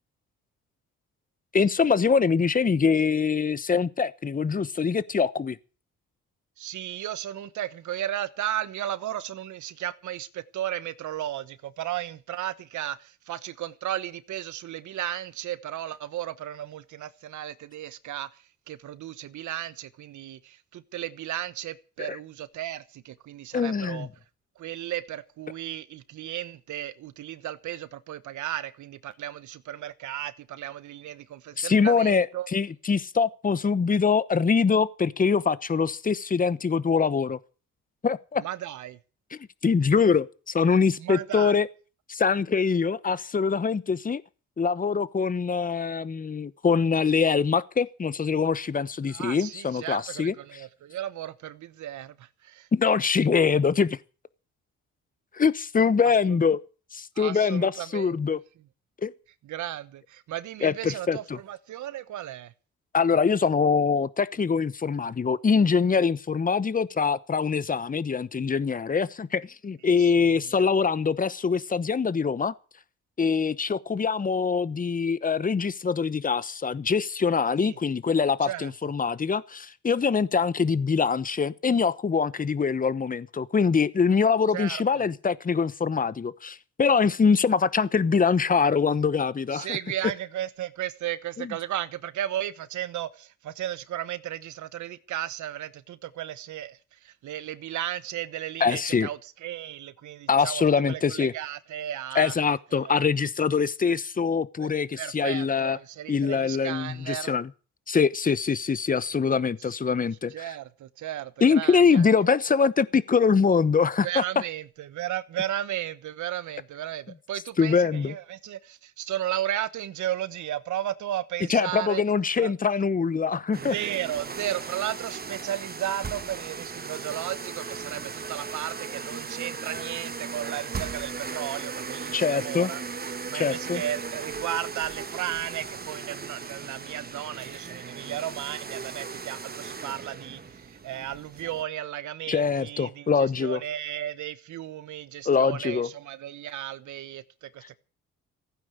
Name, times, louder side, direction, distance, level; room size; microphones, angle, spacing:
voice 1, 1.5-5.6 22.0-22.1 23.5-24.1 31.6-32.3 32.5-37.4 38.0-38.4 39.3-41.7 42.1-44.2 44.6-50.3 52.7-54.0 55.3-56.6 56.9-58.4 59.0-59.1 60.6-61.4 62.9-72.5 73.2-89.7 91.4-91.5 98.6-99.1 100.3-101.3 102.1-105.8 106.1-107.5 107.9-110.4 111.4-114.2 117.6-118.1 121.5-123.7 132.1-132.7 133.3-133.8 142.3-143.6 145.2-145.9, left 5 dB, 30° left, 1.0 m, -24 dB
voice 2, 6.6-24.1 24.6-32.5 38.4-39.0 41.0-41.6 49.1-52.7 57.1-58.4 59.4-62.5 70.0-70.3 70.6-70.7 77.6-77.8 78.4-78.7 84.5-85.0 89.5-102.3 102.7-103.0 104.6-107.4 110.3-112.0 114.0-122.0 122.4-122.5 123.5-132.8 133.1-147.8, right 12 dB, 75° right, 1.2 m, -34 dB
sound 1, 123.5-141.6, right 5 dB, 30° right, 1.3 m, -37 dB
15.5 x 9.4 x 8.1 m
cardioid pair, 90°, 30 cm